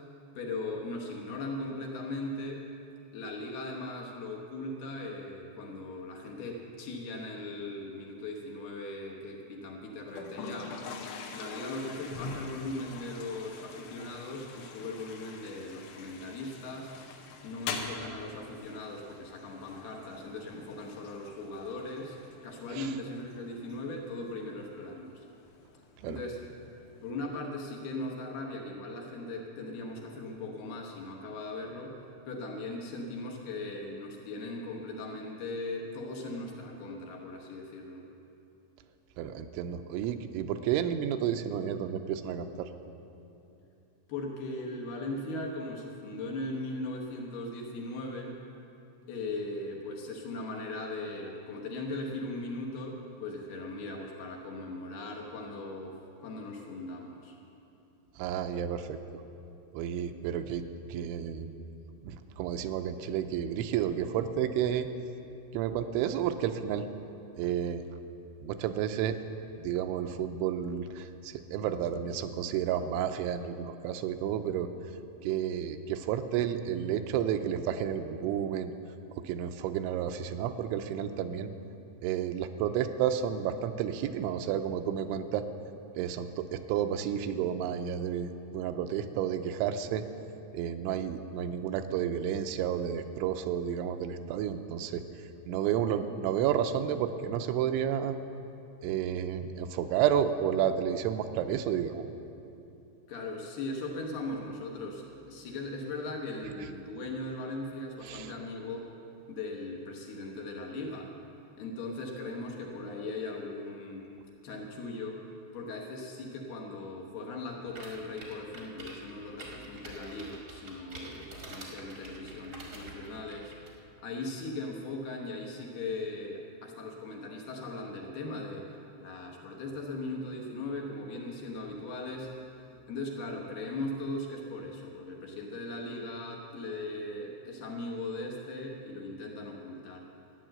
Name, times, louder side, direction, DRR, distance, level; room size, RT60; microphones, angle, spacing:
voice 1, 0.4-2.6 3.1-10.8 11.3-16.9 17.4-22.2 22.4-25.2 26.0-26.4 27.0-32.0 32.3-38.1 44.1-48.4 49.1-57.4 103.1-108.9 109.3-111.1 111.6-114.1 114.4-115.2 115.5-132.3 132.9-140.1, left 2 dB, 70° left, 0 dB, 2.6 m, -39 dB
Toilet flush, 10.1-27.1, left 5 dB, 85° left, 3.5 m, -45 dB
voice 2, 39.2-42.7 58.2-59.2 59.7-61.5 62.0-64.9 65.5-66.9 67.4-67.8 68.4-69.2 69.6-74.7 75.2-78.7 79.2-81.5 82.0-85.5 86.0-90.1 90.5-95.0 95.5-98.2 98.8-102.0 108.0-108.3, right 9 dB, 85° right, 8 dB, 3.0 m, -31 dB
sound 1, 117.7-123.7, right 2 dB, 60° right, 1.0 m, -47 dB
14.0 x 10.0 x 7.7 m, 2.8 s
omnidirectional pair, 5.4 m